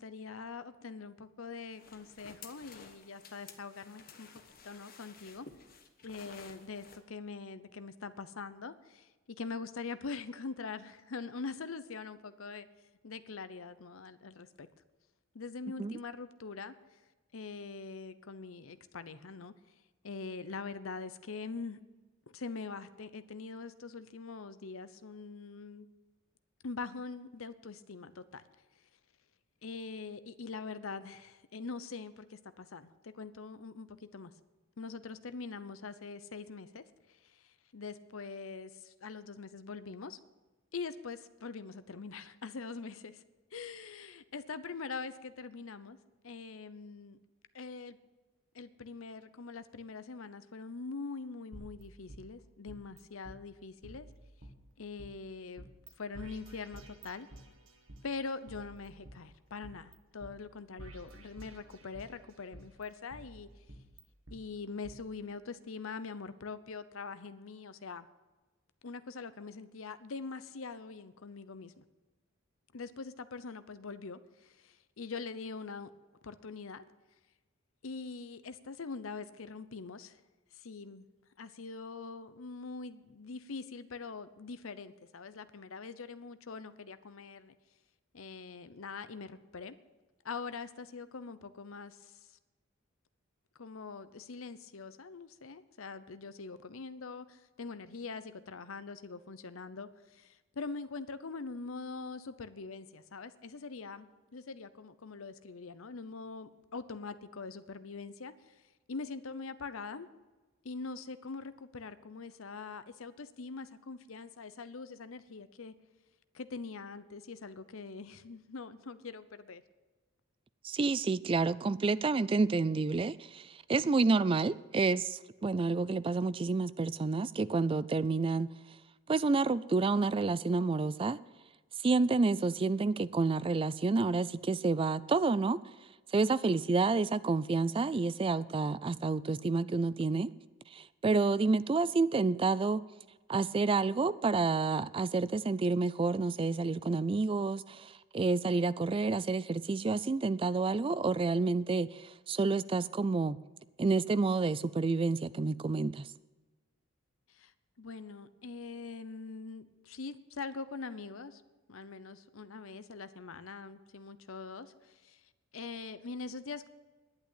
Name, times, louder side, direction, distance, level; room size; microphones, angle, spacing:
voice 1, 0.0-4.3 4.6-5.5 6.0-12.7 13.0-14.7 15.3-16.7 17.3-19.5 20.0-21.8 22.3-25.9 26.6-28.4 29.6-34.3 34.8-36.8 37.2-40.2 40.7-43.2 43.5-46.0 46.2-47.2 47.5-48.0 48.5-54.1 54.8-55.6 56.0-57.3 58.0-63.5 64.3-68.1 68.8-71.8 72.7-75.9 76.2-76.8 77.8-80.2 80.5-81.1 81.4-87.6 88.1-89.8 90.2-92.2 93.6-108.6 108.9-110.1 110.6-115.7 116.3-119.6 157.3-157.5 157.8-161.4 161.7-165.2 165.5-166.7, left 4 dB, 80° left, 0.7 m, -43 dB
sound 1, 1.7-7.0, left 5 dB, 45° left, 1.2 m, -54 dB
sound 2, 51.5-53.0 53.2-53.4 53.8-55.1 55.6-55.9 56.1-58.0 58.5-59.9 60.2-60.3 60.8-62.2 62.5-64.4 64.8-65.0, right 1 dB, 70° right, 1.8 m, -51 dB
voice 2, 120.6-128.5 129.1-131.2 131.8-135.6 136.1-140.3 140.7-142.8 143.3-153.4 153.8-156.1, right 3 dB, 25° right, 0.3 m, -29 dB
10.5 x 9.0 x 8.5 m
head